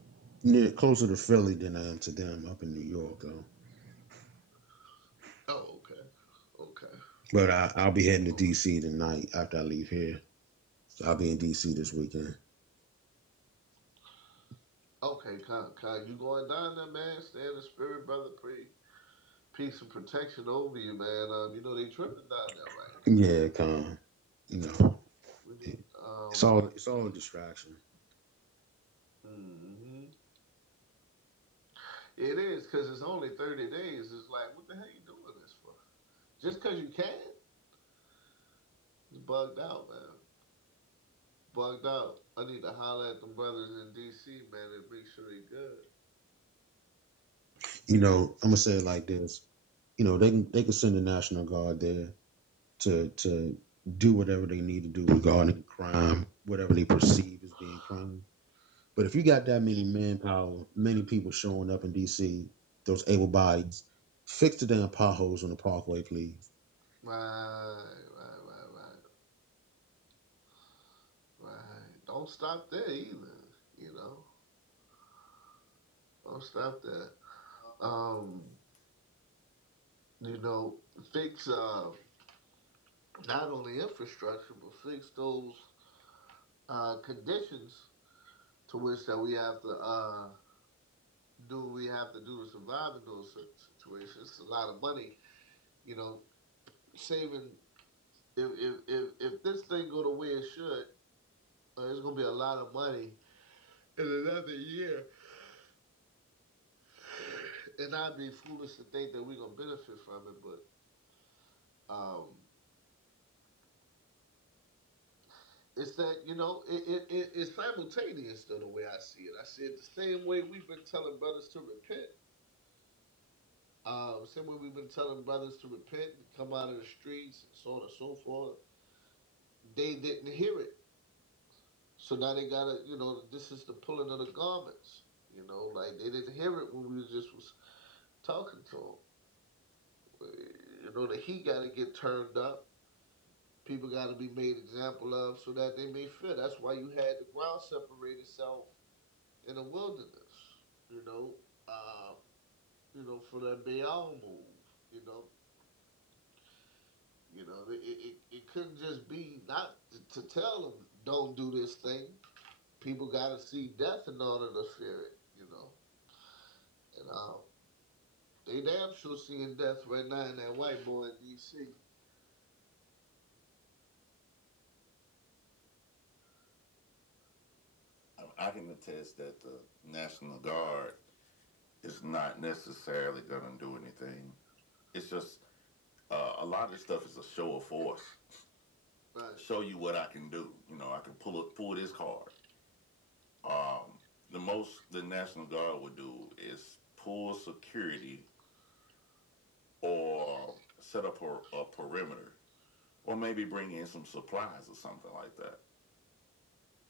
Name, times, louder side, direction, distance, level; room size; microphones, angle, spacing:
voice 1, 0.4-3.4 4.1-4.2 5.2-5.4 7.3-10.2 11.0-12.4 22.9-24.0 24.5-25.0 25.2-25.8 26.3-27.8 47.6-49.4 50.0-52.1 52.8-53.6 53.9-58.2 59.0-62.5 62.9-63.8 64.3-66.3, right 5 dB, 50° right, 0.4 m, -28 dB
voice 2, 5.5-6.1 6.6-7.2 8.3-8.4 14.0-14.3 15.0-18.7 18.9-19.0 19.5-22.9 25.4-26.4 29.2-30.1 31.7-35.7 36.4-37.3 39.1-40.2 41.5-45.8 57.6-58.0 59.7-59.8 67.0-69.0 70.6-70.7 71.4-73.4 73.8-74.2 75.1-75.3 76.2-78.6 80.2-82.0 83.1-85.7 86.1-86.4 86.7-87.9 88.2-88.3 88.7-90.4 91.4-93.4 93.8-95.5 95.8-96.2 96.9-97.6 98.4-100.9 101.8-105.7 106.9-110.6 111.9-112.4 115.3-115.5 115.8-122.1 123.8-128.5 129.6-130.7 132.0-135.0 135.3-138.9 140.2-142.6 143.7-148.6 149.5-150.5 150.9-151.3 151.7-152.2 152.9-154.5 154.9-155.3 157.3-162.5 162.8-165.1 165.3-165.7 166.1-166.6 166.9-167.4 168.5-171.7 189.1-189.4, right 3 dB, 85° right, 1.5 m, -38 dB
voice 3, 178.2-180.9 181.8-184.3 184.9-185.4 186.1-188.4 189.4-192.2 193.4-194.0 194.3-198.2 199.8-202.3 203.0-205.6, left 1 dB, 35° left, 1.7 m, -40 dB
14.0 x 5.0 x 3.3 m
head